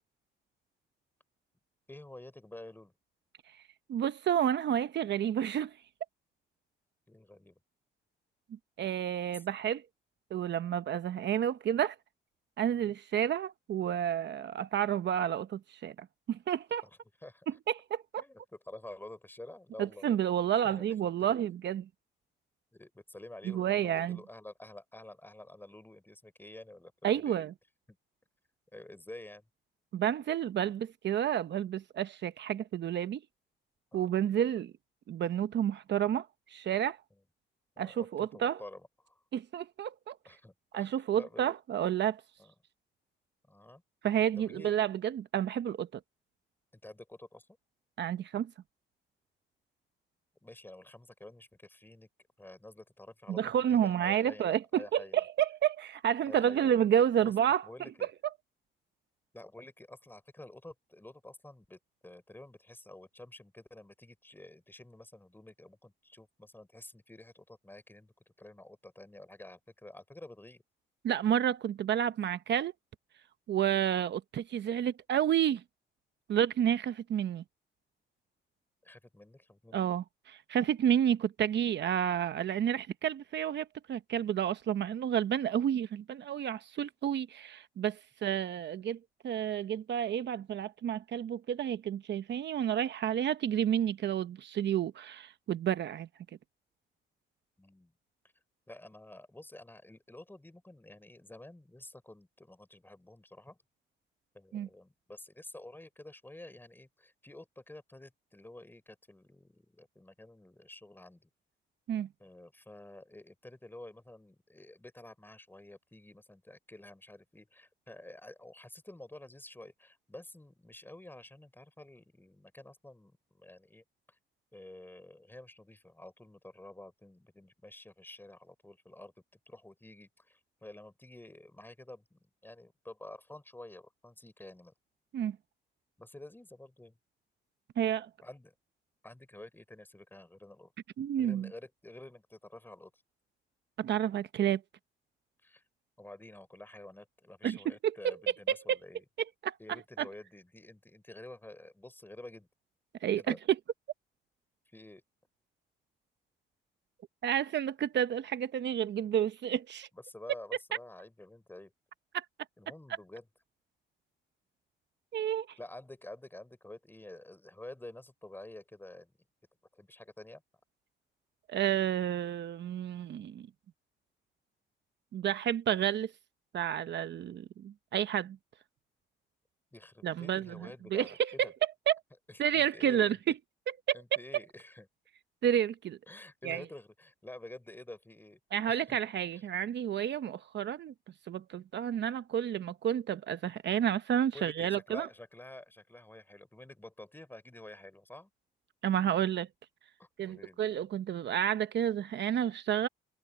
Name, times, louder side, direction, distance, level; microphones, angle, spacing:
voice 1, 1.9-2.9 7.1-7.6 9.3-9.4 12.7-13.0 17.2-17.6 18.2-20.1 20.5-21.5 22.7-27.4 28.7-29.4 33.9-34.1 37.8-39.2 40.3-41.5 42.4-42.5 43.5-43.8 44.4-44.8 46.7-47.5 50.4-52.1 52.4-55.2 56.3-56.7 57.2-57.3 57.6-58.1 59.3-70.6 78.8-79.9 97.6-97.9 98.7-103.6 104.3-111.3 112.2-124.2 124.5-129.1 129.5-134.7 136.0-137.0 138.2-138.5 139.0-140.7 141.2-143.0 145.4-145.6 146.0-149.0 149.6-152.5 153.2-153.4 154.7-155.0 159.9-161.7 162.6-163.3 165.6-169.1 169.7-170.4 179.7-181.5 182.3-183.2 183.9-184.9 186.1-188.4 188.7-189.0 189.3-189.4 194.3-198.3 200.0-200.6, left 1 dB, 10° left, 4.0 m, -50 dB
voice 2, 3.9-5.8 8.8-9.8 10.3-11.9 12.6-16.8 17.5-18.2 19.8-21.8 23.5-24.2 27.0-27.5 29.9-33.2 33.9-34.7 35.1-36.3 36.5-37.0 37.8-38.6 39.3-40.2 40.7-42.2 44.0-45.9 48.0-48.5 53.3-57.6 58.0-58.1 71.0-72.7 73.5-75.6 76.3-77.4 79.7-89.0 89.2-96.1 104.5-104.7 111.9-112.1 135.1-135.4 137.8-138.1 141.0-141.5 143.8-144.6 147.4-147.6 148.0-148.1 148.5-148.8 149.4-149.6 150.0-150.1 153.0-153.3 157.2-159.9 162.1-162.2 165.1-165.5 171.5-173.5 175.1-176.1 176.5-178.4 180.0-180.5 180.9-181.3 181.9-182.0 182.4-183.2 183.7-184.0 185.4-186.0 186.4-186.6 188.5-190.9 191.3-195.1 198.8-199.5 200.2-202.9, right 10 dB, 60° right, 0.9 m, -30 dB
cardioid pair, 90°, 20 cm